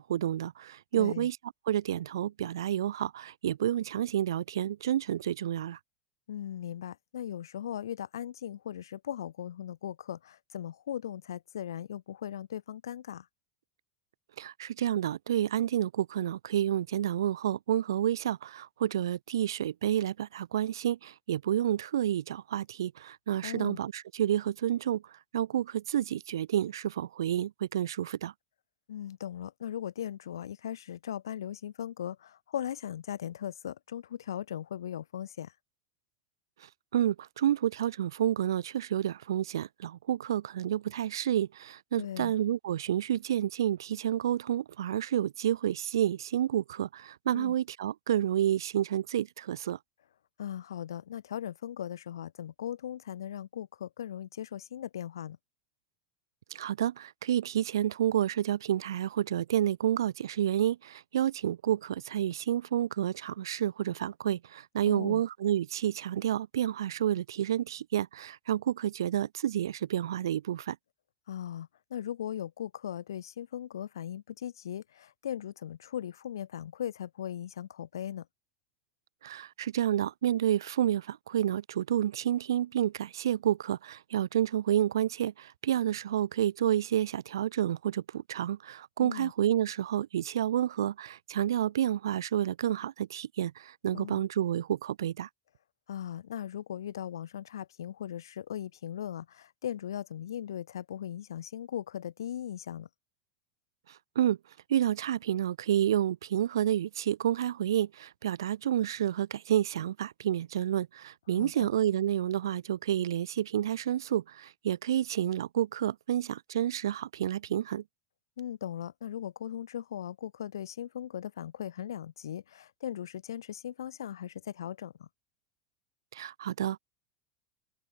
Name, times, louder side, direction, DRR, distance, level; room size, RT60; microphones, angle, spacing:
voice 1, 0.0-1.4 1.7-5.8 14.4-25.0 25.3-28.3 36.6-49.8 56.5-70.8 79.2-95.3 103.9-104.4 104.7-117.8 126.1-126.8, right 11 dB, 65° right, 0.3 m, -29 dB
voice 2, 0.9-1.3 6.3-13.3 23.4-23.8 28.9-35.5 41.9-42.3 47.3-47.6 50.4-55.4 64.9-65.2 71.3-78.3 89.0-89.3 93.9-94.2 95.9-102.9 111.4-111.7 118.4-125.1, left 10 dB, 70° left, 0.4 m, -38 dB
open air
figure-of-eight pair, 85°, 2 cm